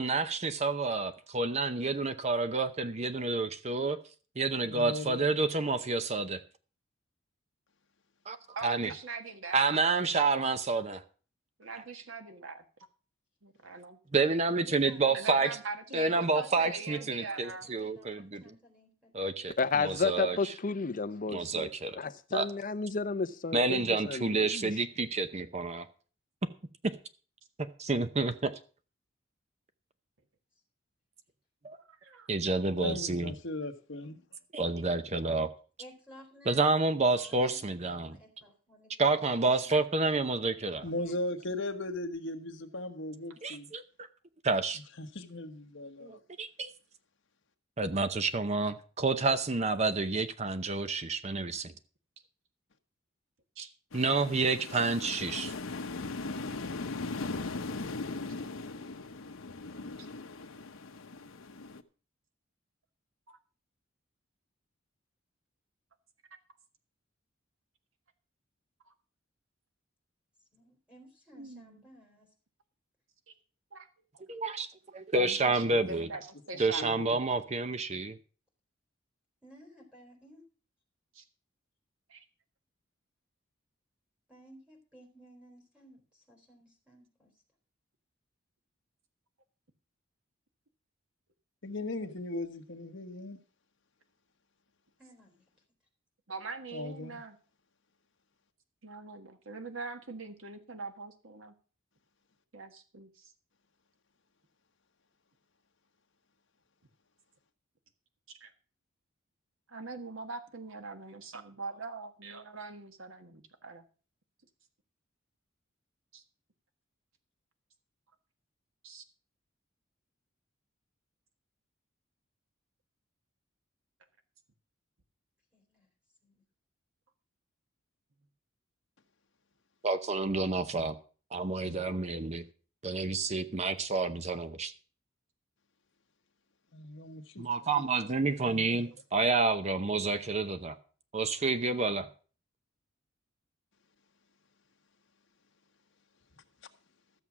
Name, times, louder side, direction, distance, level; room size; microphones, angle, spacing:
voice 1, 0.0-4.0 4.4-6.4 8.3-8.4 8.6-8.9 9.5-11.0 14.1-15.5 15.9-18.5 19.1-20.4 21.3-22.0 22.3-22.5 23.5-25.9 26.8-27.0 27.6-28.5 31.6-31.8 32.3-33.3 34.5-35.5 36.5-38.2 39.0-40.9 43.4-44.1 44.4-44.8 46.0-46.7 47.8-51.7 53.9-55.5 74.3-76.1 76.6-78.2 129.8-131.0 131.3-132.4 132.8-134.7 137.4-140.8 141.1-142.1, right 3 dB, 35° right, 0.7 m, -29 dB
voice 2, 4.6-5.2 32.8-34.2 40.8-43.7 45.0-46.2 75.6-75.7 76.8-77.2 91.6-93.4 96.7-97.2 131.6-131.9 136.7-137.4 137.7-137.8 138.4-138.8, left 2 dB, 65° left, 1.3 m, -38 dB
voice 3, 8.5-9.9 10.1-10.2 11.6-12.6 13.4-14.0 15.1-17.7 31.8-32.3 44.7-44.8 51.5-51.7 53.5-53.7 55.4-55.5 63.3-63.4 71.4-71.8 73.7-73.9 75.1-77.0 81.1-81.2 82.1-82.2 96.3-97.4 98.8-101.5 102.5-103.3 108.3-108.5 109.7-113.8 116.1-116.2 118.8-119.0 138.9-139.0, right 4 dB, 80° right, 1.5 m, -42 dB
voice 4, 14.6-15.2 15.9-19.4 19.7-20.4 22.5-23.0 35.8-39.8 40.9-41.2 70.5-72.3 79.4-80.4 84.3-87.4 95.0-95.5 125.5-125.9 126.2-126.4, equal, 5° right, 3.7 m, -56 dB
voice 5, 19.6-21.7 22.0-24.7, left 4 dB, 40° left, 0.6 m, -32 dB
sound 1, 53.9-61.8, left 3 dB, 85° left, 0.9 m, -39 dB
13.5 x 7.2 x 6.1 m
head